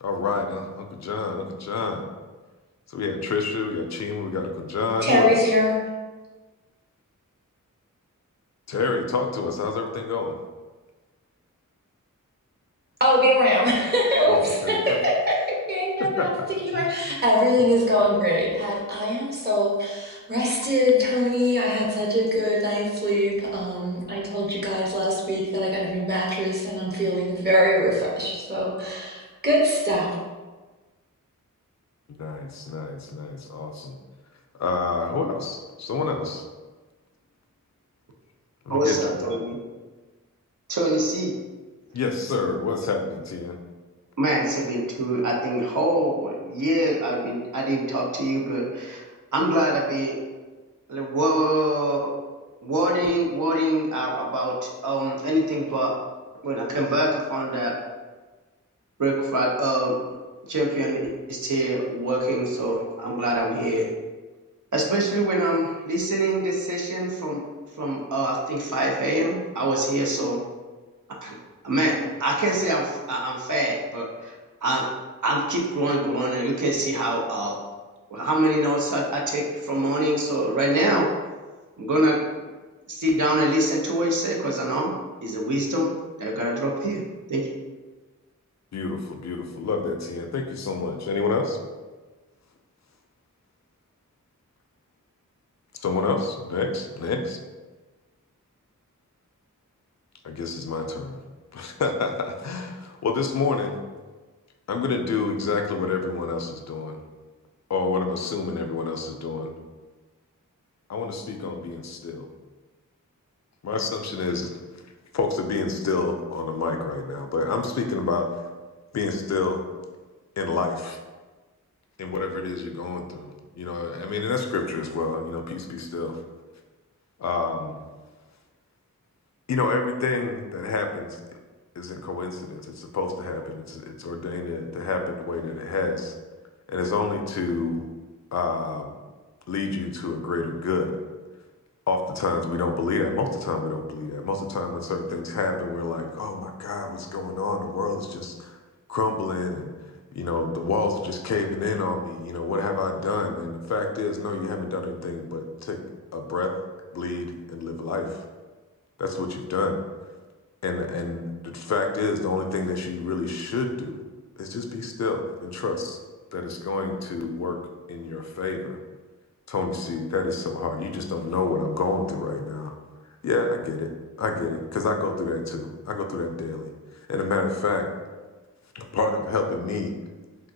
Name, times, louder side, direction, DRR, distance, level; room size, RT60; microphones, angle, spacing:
voice 1, 0.0-2.1 2.9-5.5 8.7-10.4 14.3-15.0 16.0-16.5 16.7-16.9 32.1-34.0 34.6-36.5 38.7-39.3 41.9-43.6 88.7-91.6 95.7-97.4 100.2-101.2 101.5-103.8 104.7-107.0 107.7-109.6 110.9-112.3 113.6-114.6 115.1-118.3 118.9-119.6 120.4-121.0 122.0-126.2 127.2-127.8 129.5-131.2 131.8-136.1 136.7-137.8 138.3-138.9 139.5-141.0 141.9-148.6 148.9-149.7 150.1-155.8 156.1-156.6 156.9-158.2 159.0-159.8 160.6-164.0 164.4-166.0 166.3-167.6 167.9-168.8 169.5-172.7 173.2-173.9 174.2-176.7 177.1-177.9 178.7-179.9, left 4 dB, 55° left, 5 dB, 0.4 m, -28 dB
voice 2, 5.0-5.7 13.0-16.3 16.6-30.2, left 1 dB, 30° right, -4 dB, 1.0 m, -22 dB
voice 3, 38.7-39.6 40.7-41.3 44.2-49.0 49.3-50.1 50.9-52.1 52.6-55.9 56.4-57.7 59.0-59.9 60.4-63.9 64.7-67.4 67.8-70.4 71.2-71.4 71.6-74.3 74.6-74.9 75.2-77.6 78.1-81.1 81.8-82.2 82.9-84.9 85.2-85.9 86.2-87.0 87.3-87.5, right 1 dB, 65° right, -1 dB, 0.6 m, -24 dB
3.5 x 2.4 x 2.6 m, 1.3 s
wide cardioid pair, 40°, 32 cm